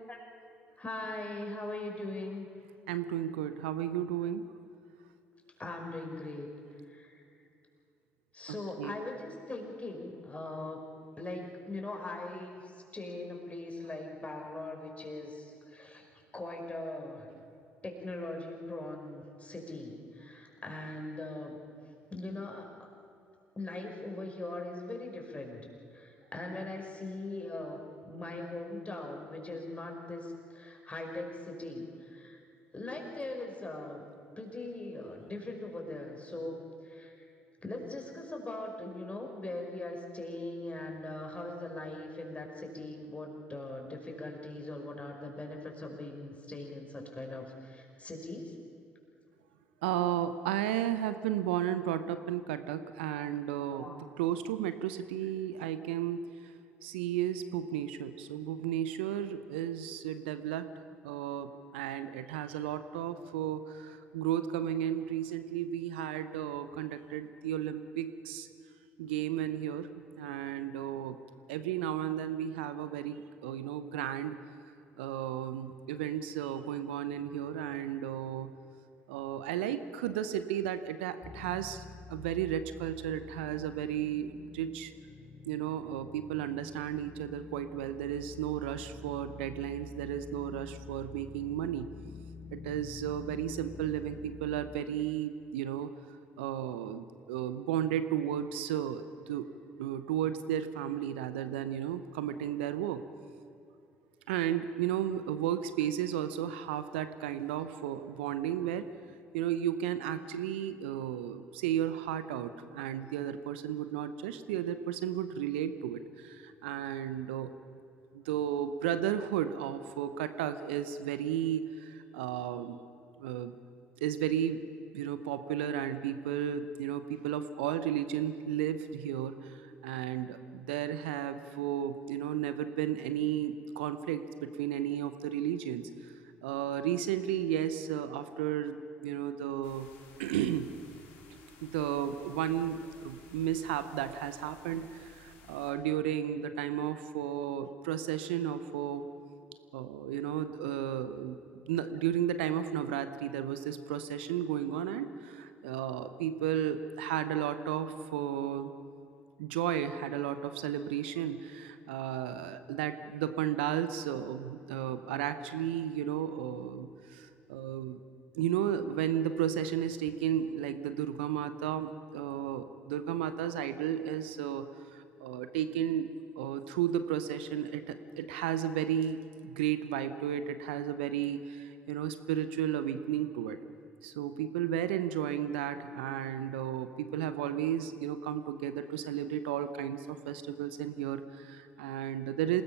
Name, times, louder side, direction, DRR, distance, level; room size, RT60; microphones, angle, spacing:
voice 1, 0.8-2.5 5.6-6.5 6.9-7.2 8.3-10.8 11.2-16.1 16.3-17.3 17.8-21.6 22.1-22.7 23.5-32.4 32.7-34.1 34.4-37.3 37.6-48.6 53.7-54.0, left 2 dB, 20° left, 1 dB, 5.3 m, -41 dB
voice 2, 2.9-4.4 8.8-8.9 49.8-56.2 56.8-60.7 61.0-68.5 69.0-69.9 70.2-71.2 71.5-74.4 75.0-78.5 79.1-81.8 82.1-84.9 85.5-91.9 92.5-95.9 96.4-99.5 99.8-103.0 104.3-108.8 109.3-117.5 118.1-122.8 123.2-123.5 124.0-124.6 124.9-136.1 136.4-139.9 140.2-140.7 141.6-149.1 149.7-151.4 151.7-158.7 159.4-168.0 168.3-174.7 174.9-183.6 184.0-192.6, right 10 dB, 75° right, 12 dB, 0.8 m, -33 dB
sound 1, 81.2-94.8, left 5 dB, 45° left, 1.0 m, -48 dB
sound 2, 139.6-145.7, left 4 dB, 75° left, 3.3 m, -57 dB
27.0 x 19.5 x 5.7 m, 2.5 s
figure-of-eight pair, 50°, 6 cm